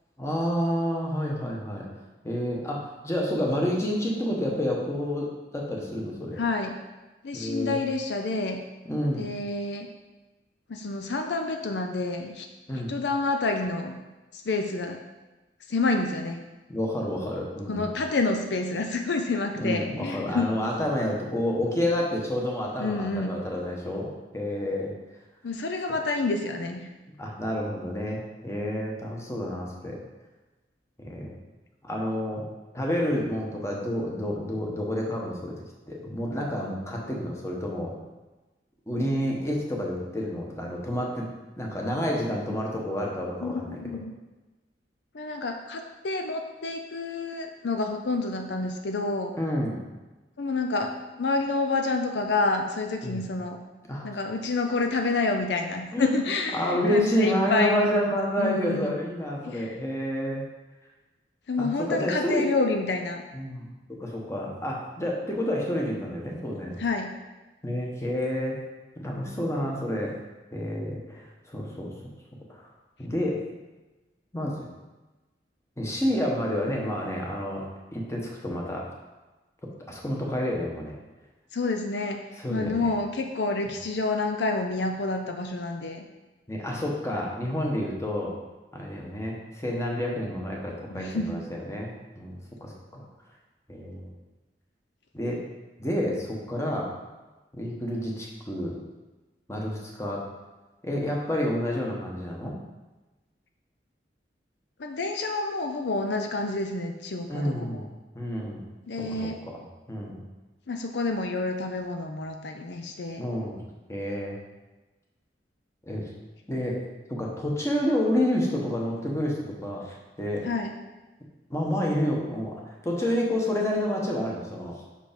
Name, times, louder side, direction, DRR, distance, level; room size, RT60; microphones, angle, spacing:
voice 1, 0.2-1.8 2.2-5.3 5.5-6.4 7.3-7.8 8.8-9.3 12.7-12.9 16.7-17.9 19.6-24.1 24.3-24.9 27.2-30.0 31.0-31.3 31.8-32.4 32.7-35.5 35.9-37.9 38.9-41.2 41.6-43.8 49.4-49.7 53.0-53.2 53.9-54.1 55.9-56.2 56.5-60.4 61.6-62.5 63.3-66.8 67.6-68.6 69.0-70.1 70.5-71.9 72.5-72.7 73.0-73.4 74.3-74.6 75.8-77.6 77.9-78.9 79.6-81.0 82.4-82.9 86.5-88.3 88.7-91.9 92.2-93.0 93.7-94.1 95.1-95.4 95.8-96.9 97.5-98.7 99.5-100.2 100.8-102.5 107.3-107.8 108.1-108.6 109.1-109.2 109.4-109.6 109.9-110.2 113.2-113.6 113.9-114.3 115.9-116.0 116.5-116.8 117.1-120.5 121.5-124.7, equal, 15° left, -2 dB, 1.2 m, -29 dB
voice 2, 6.4-6.8 7.2-8.6 9.2-9.9 10.7-12.5 12.7-14.0 14.3-15.0 15.7-16.4 17.7-20.6 22.8-23.4 25.4-26.9 43.4-44.2 45.1-49.3 50.4-53.6 54.0-58.0 58.4-59.0 59.4-59.8 61.5-63.2 66.8-67.1 81.5-82.2 82.5-86.1 90.9-91.5 104.8-107.8 108.9-109.4 110.7-113.2 120.4-120.7, left 3 dB, 75° left, 5 dB, 0.6 m, -28 dB
5.8 x 5.1 x 5.1 m, 1.1 s
head